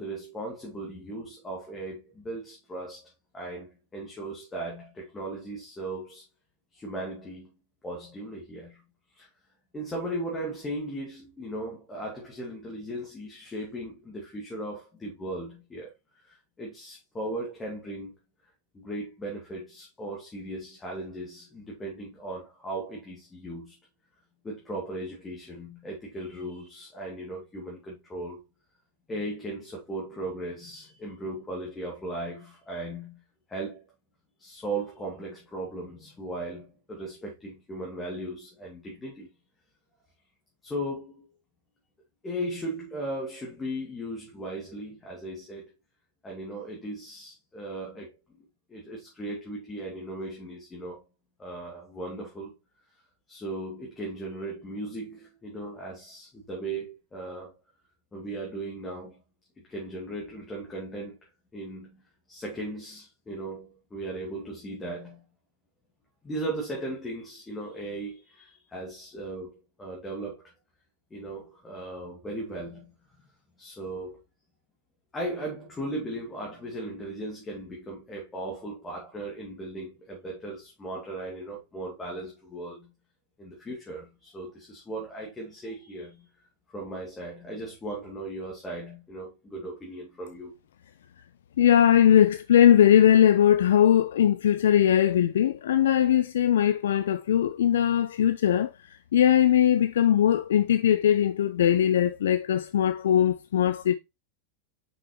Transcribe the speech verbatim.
The responsible use of A I builds trust and ensures that technology serves humanity positively here. In summary, what I'm saying is, you know, artificial intelligence is shaping the future of the world here. Its power can bring great benefits or serious challenges depending on how it is used. With proper education, ethical rules, and you know human control, A I can support progress, improve quality of life, and help solve complex problems while respecting human values and dignity. So A I should uh, should be used wisely, as I said, and you know it is uh, a, it, its creativity and innovation is you know uh, wonderful. So it can generate music, you know, as the way uh, we are doing now. It can generate written content in seconds. You know, we are able to see that these are the certain things you know A I has uh, uh, developed you know uh, very well. So I, I truly believe artificial intelligence can become a powerful partner in building a better, smarter, and you know more balanced world in the future. So this is what I can say here from my side. I just want to know your side, you know, good opinion from you. Yeah, you explained very well about how in future A I will be, and I will say my point of view. In the future, A I may become more integrated into daily life, like a smartphone, smart city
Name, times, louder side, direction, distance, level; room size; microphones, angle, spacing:
voice 1, 0.0-3.1 3.3-6.2 6.7-7.5 7.8-8.8 9.1-9.3 9.7-18.1 18.7-23.8 24.4-28.4 29.1-33.2 33.5-33.8 34.4-39.3 40.6-41.3 42.2-45.7 46.2-48.1 48.7-51.0 51.4-52.5 53.3-57.5 58.1-59.2 59.6-61.2 61.5-62.0 62.3-65.2 66.2-70.4 71.1-72.9 73.6-74.2 75.1-82.9 83.4-86.3 86.7-90.5, right 1 dB, 15° left, 2.2 m, -37 dB
voice 2, 91.6-104.0, left 10 dB, 60° left, 0.3 m, -20 dB
6.2 x 5.4 x 2.9 m
figure-of-eight pair, 90°, 0 cm